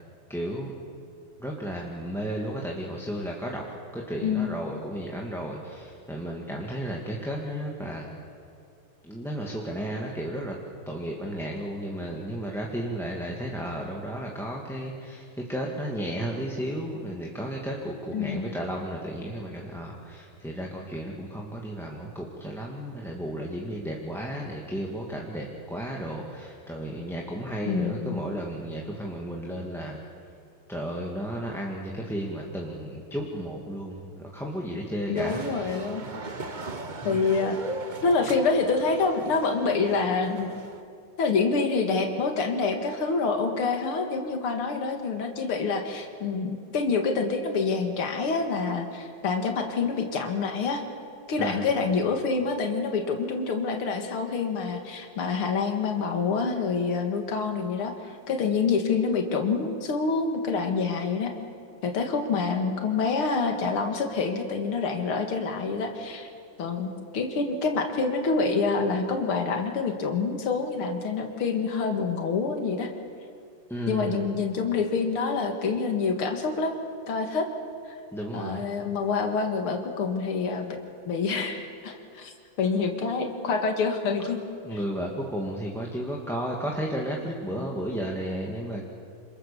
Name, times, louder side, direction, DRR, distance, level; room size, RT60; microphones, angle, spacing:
voice 1, 0.3-0.7 1.4-3.6 3.9-8.1 9.0-10.5 10.9-30.0 30.7-35.4 37.0-37.2 51.4-51.7 73.7-74.3 78.1-78.6 84.2-84.3 84.6-88.8, right 1 dB, ahead, -1 dB, 2.1 m, -33 dB
voice 2, 4.2-4.6 18.1-18.5 27.7-28.3 35.1-36.0 37.0-37.6 38.0-40.5 41.2-50.8 51.3-61.3 61.8-66.3 66.6-72.9 73.9-76.7 77.1-77.5 78.3-80.8 81.1-82.3 82.6-84.4, left 4 dB, 75° left, 4 dB, 2.8 m, -27 dB
sound 1, 35.1-40.8, right 3 dB, 35° right, 0.7 m, -39 dB
27.5 x 27.0 x 7.2 m, 2.4 s
omnidirectional pair, 2.4 m